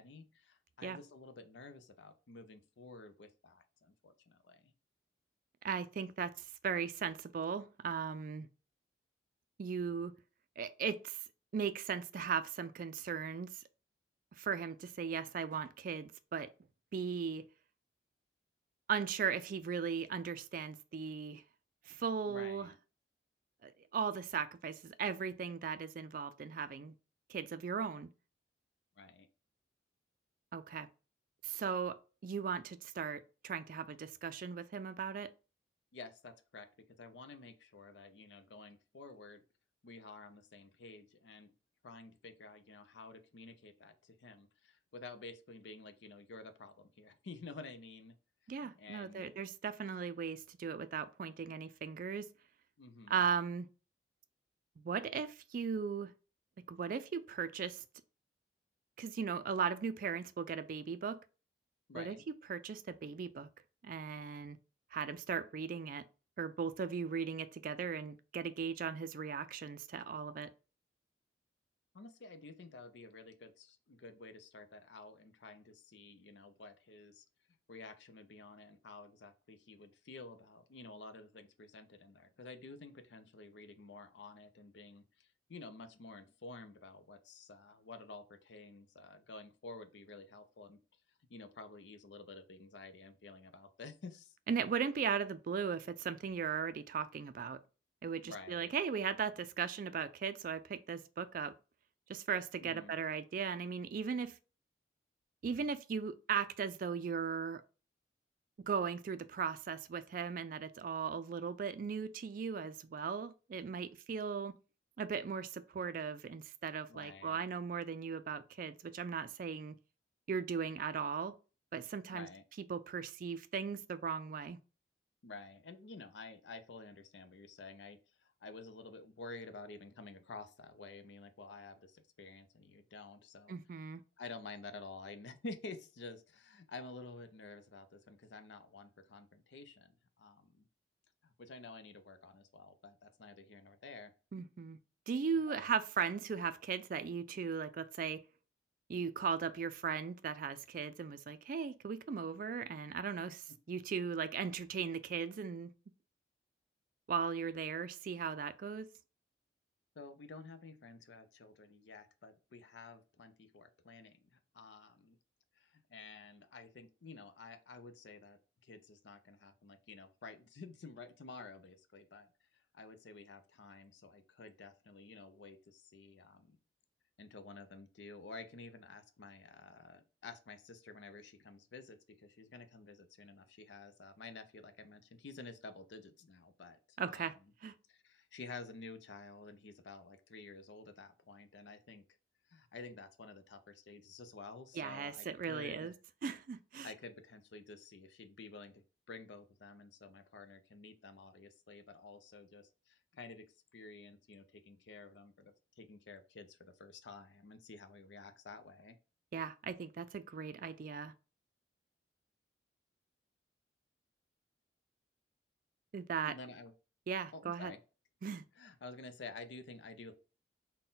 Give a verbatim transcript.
I'm Yeah. just a little bit nervous about moving forward with that, unfortunately. I think that's very sensible. Um, you i it's makes sense to have some concerns for him to say, "Yes, I want kids," but be unsure if he really understands the full Right. uh, all the sacrifices, everything that is involved in having kids of your own. Right. Okay. So, you want to start trying to have a discussion with him about it? Yes, that's correct, because I wanna make sure that, you know, going forward, we are on the same page and trying to figure out, you know, how to communicate that to him without basically being like, you know, "You're the problem here." You know what I mean? Yeah, no, there And there's definitely ways to do it without pointing any fingers. Mhm. Um, what if you like, what if you purchased 'cause, you know, a lot of new parents will get a baby book. What if Right. you purchased a baby book and had him start reading it, or both of you reading it together and get a gauge on his reactions to all of it? Honestly, I do think that would be a really good s good way to start that out and trying to see, you know, what his reaction would be on it and how exactly he would feel about, you know, a lot of the things presented in there. 'Cause I do think potentially reading more on it and being, you know, much more informed about what's, uh what it all pertains, uh, going forward would be really helpful and, you know, probably ease a little bit of the anxiety I'm feeling about this. And it wouldn't be out of the blue if it's something you're already talking about. It would just be like, Right. "Hey, we had that discussion about kids, so I picked this book up just for us to get a Mhm. better idea," and I mean, even if even if you act as though you're going through the process with him and that it's all a little bit new to you as well, it might feel a bit more supportive instead of like, "Well, Right. I know more than you about kids," which I'm not saying you're doing at all, but sometimes Right. people perceive things the wrong way. Right, and, you know, I I fully understand what you're saying. I I was a little bit worried about even coming across that way, I mean, like, "Well, I have this experience and you don't," so Mhm. I don't mind that at all. I kn it's just I'm a little bit nervous about this one 'cause I'm not one for confrontation, um, which I know I need to work on as well, but that's neither here nor there. Mhm. Do you But have friends who have kids that you two like, let's say you called up your friend that has kids and was like, "Hey, can we come over?" And I don't know, s you two, like, entertain the kids and while you're there, see how that goes? So, we don't have any friends who have children yet, but we have plenty who are planning, um, and I think, you know, I I would say that kids is not gonna happen, like, you know, right t t right tomorrow, basically, but I would say we have time, so I could definitely, you know, wait to see, um, until one of them do, or I can even ask my, uh ask my sister whenever she comes visits because she's gonna come visit soon enough. She has, uh my nephew, like I mentioned, he's in his double digits now, but, Okay. um, she has a new child, and he's about, like, three years old at that point, and I think I think that's one of the tougher stages as well, so Yes, I it really could is. I could potentially just see if she'd be willing to bring both of them, and so my partner can meet them, obviously, but also just kind of experience, you know, taking care of them for the f taking care of kids for the first time and see how he reacts that way. Yeah, I think that's a great idea. And That then I w yeah, oh, go I'm ahead. sorry. I was gonna say, I do think I do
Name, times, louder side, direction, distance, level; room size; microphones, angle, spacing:
voice 1, 0.0-4.7 22.3-22.8 29.0-29.3 35.9-39.4 39.8-41.5 41.8-48.1 48.5-49.3 52.8-53.2 61.9-62.3 71.9-77.2 77.7-90.8 91.3-94.4 98.2-98.7 102.6-103.0 116.9-117.5 122.1-122.4 125.2-133.5 134.2-140.7 141.2-144.1 145.5-145.7 153.3-153.6 160.0-165.2 165.6-176.6 177.2-187.5 187.9-192.0 192.5-195.9 196.8-198.8 199.1-209.0 216.2-216.7 217.3-217.8 218.6-220.1, left 3 dB, 90° left, 0.5 m, -51 dB
voice 2, 5.6-8.5 9.6-10.1 10.6-11.2 11.5-13.5 14.4-16.5 16.9-17.4 18.9-21.4 21.9-22.7 23.6-26.9 27.3-28.1 30.5-30.9 31.4-32.0 32.2-35.3 48.5-52.3 53.1-53.7 54.8-56.1 56.7-57.8 59.0-61.2 61.9-62.2 62.5-63.5 63.8-64.6 64.9-66.0 66.4-70.5 94.5-97.6 98.0-101.5 102.1-104.3 105.4-107.6 108.6-114.6 115.0-119.7 120.3-121.4 121.7-122.3 122.7-124.6 133.5-134.0 144.3-144.8 145.1-148.2 148.9-155.7 157.1-158.9 187.0-187.3 187.6-187.7 194.8-195.9 196.2-196.9 209.3-211.1 215.9-216.4 217.1-217.7 218.2-218.4, right 6 dB, 50° right, 0.3 m, -38 dB
4.0 x 2.2 x 3.8 m
head